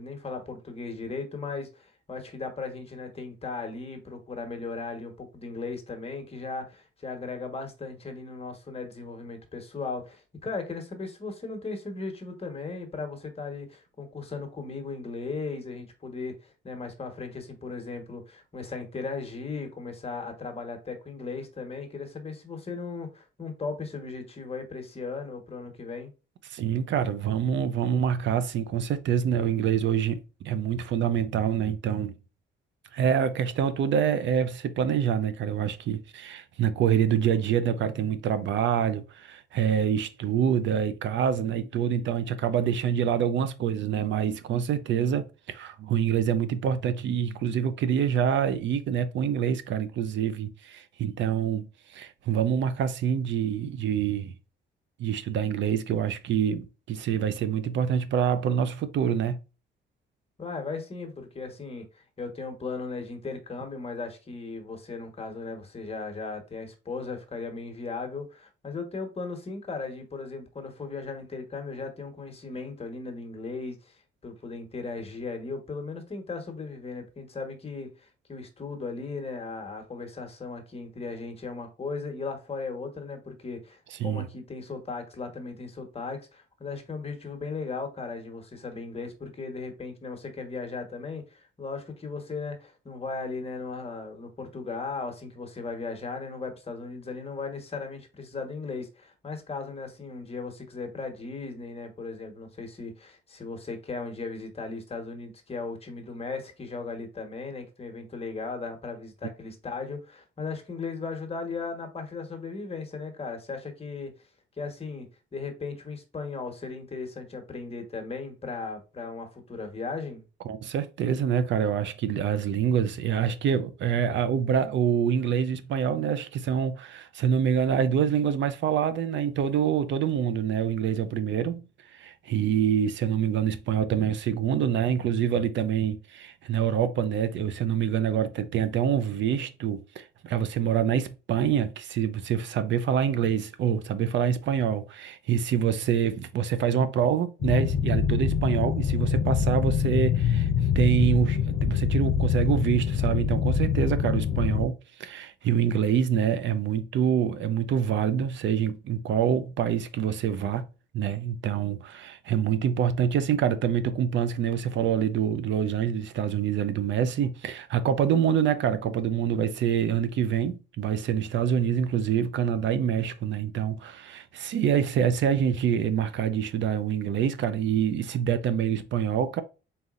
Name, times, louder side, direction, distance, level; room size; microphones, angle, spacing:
voice 1, 0.0-26.1 60.4-74.0 74.2-114.1 114.6-120.2, left 4 dB, 30° left, 1.3 m, -37 dB
voice 2, 26.5-32.1 32.9-54.3 55.0-59.4 84.0-84.3 120.5-131.6 131.9-150.5 150.7-160.6 160.9-179.4, right 8 dB, 70° right, 0.6 m, -26 dB
sound 1, 147.4-154.7, left 8 dB, 50° left, 0.4 m, -25 dB
4.1 x 4.0 x 2.4 m
cardioid pair, 90°, 20 cm